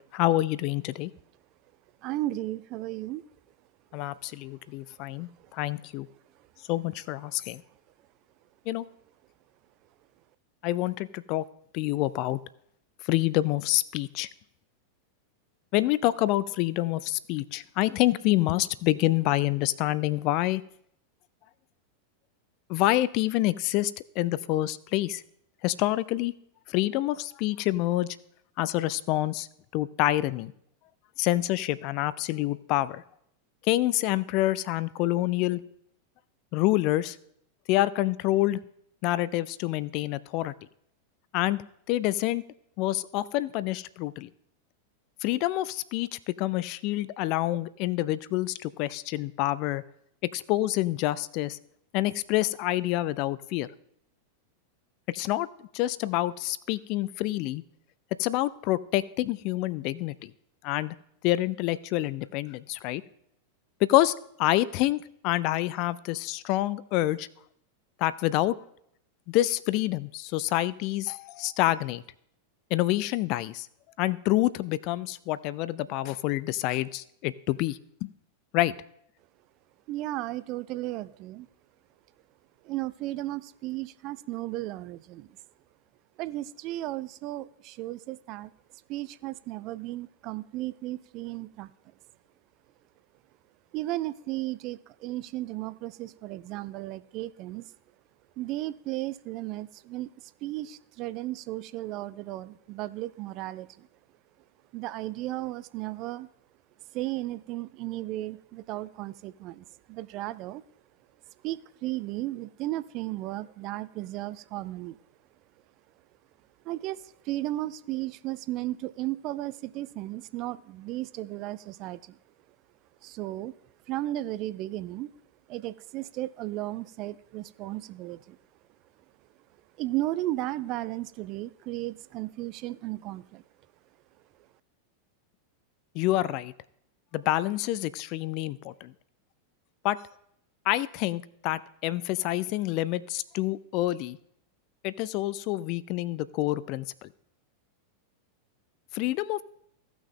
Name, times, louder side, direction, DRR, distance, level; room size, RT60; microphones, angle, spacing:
voice 1, 0.1-1.1 3.9-6.1 6.7-7.6 8.7-8.9 10.6-11.4 11.7-12.4 13.0-14.3 15.7-20.6 22.7-25.2 25.6-26.3 26.7-28.1 28.6-29.5 29.7-30.5 31.2-33.0 33.6-35.6 36.5-37.2 37.7-38.6 39.0-40.5 41.3-41.6 41.9-42.4 42.8-44.3 45.2-49.8 50.3-51.6 51.9-53.7 55.1-55.5 55.7-57.6 58.2-60.3 60.6-61.0 61.2-63.0 63.9-67.3 68.0-68.6 69.3-72.0 72.7-73.7 74.0-78.1 78.5-78.7 135.9-136.5 137.1-138.9 139.8-140.0 140.7-144.2 144.8-147.1 148.9-149.4, left 16 dB, 40° left, 18 dB, 0.3 m, -27 dB
voice 2, 2.0-3.2 79.9-81.5 82.6-85.3 86.2-88.5 88.9-91.7 93.7-97.6 98.4-100.1 100.4-103.9 104.7-106.3 106.9-110.6 111.4-115.0 116.7-117.0 117.2-122.2 123.0-123.5 123.9-125.1 125.5-128.4 129.8-133.4, right 16 dB, 40° right, 16 dB, 0.3 m, -34 dB
15.5 x 5.9 x 3.7 m, 0.71 s
figure-of-eight pair, 90°, 0 cm